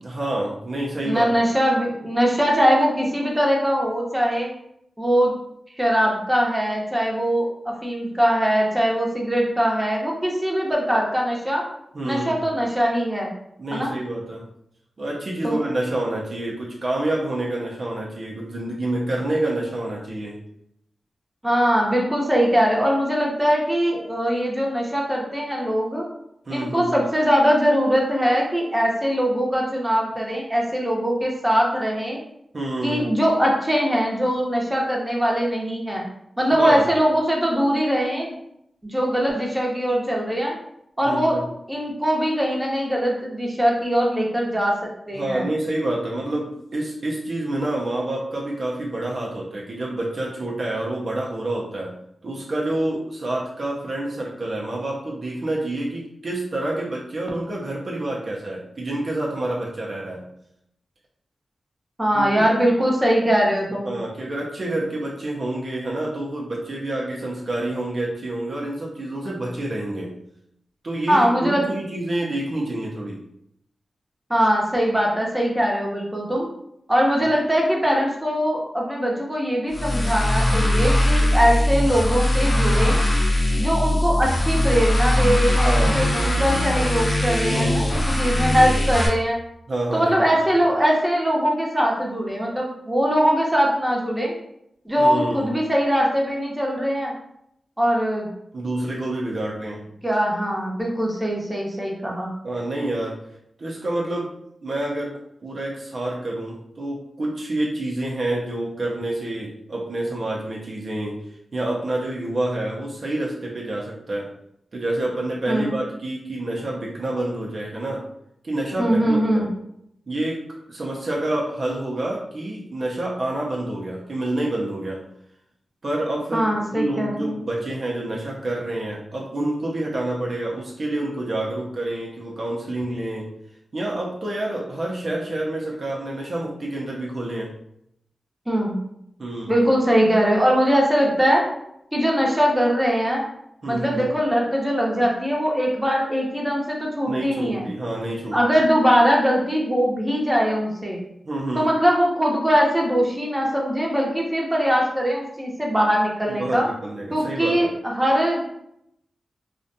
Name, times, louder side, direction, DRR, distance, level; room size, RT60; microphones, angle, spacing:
voice 1, 0.0-1.3 11.9-12.4 13.6-14.4 15.0-20.4 26.5-26.9 32.5-33.1 36.6-36.8 41.0-41.5 45.2-51.9 52.2-60.3 62.1-62.5 63.8-70.1 70.8-73.2 77.2-77.3 85.6-87.1 87.5-87.9 89.7-90.2 95.0-95.5 98.5-99.8 102.4-103.2 103.6-104.3 104.6-111.2 111.5-114.3 114.7-118.0 118.4-119.5 120.1-120.4 120.7-125.0 125.8-133.3 133.7-137.5 139.2-139.5 143.6-144.0 147.1-148.4 151.2-151.7 156.3-157.7, right 1 dB, 60° right, -4 dB, 0.5 m, -28 dB
voice 2, 1.0-4.5 5.0-5.3 5.8-11.6 12.0-13.3 13.7-13.9 15.4-15.6 21.4-26.0 26.5-32.2 32.8-36.0 36.4-38.3 38.8-40.5 41.0-41.4 41.7-44.7 45.1-45.4 62.0-63.9 71.1-71.6 74.3-76.5 76.9-83.0 83.6-89.4 89.9-94.3 94.8-97.1 97.8-98.3 100.0-102.3 115.5-115.7 118.8-119.5 126.3-127.4 138.5-138.8 139.5-141.4 141.9-143.2 143.7-147.7 148.3-151.0 151.6-156.7 157.1-158.4, equal, 15° right, -2 dB, 0.8 m, -21 dB
sound 1, 79.7-89.1, left 1 dB, 50° left, 0.7 m, -20 dB
2.4 x 2.1 x 2.6 m, 0.76 s
cardioid pair, 45°, 0 cm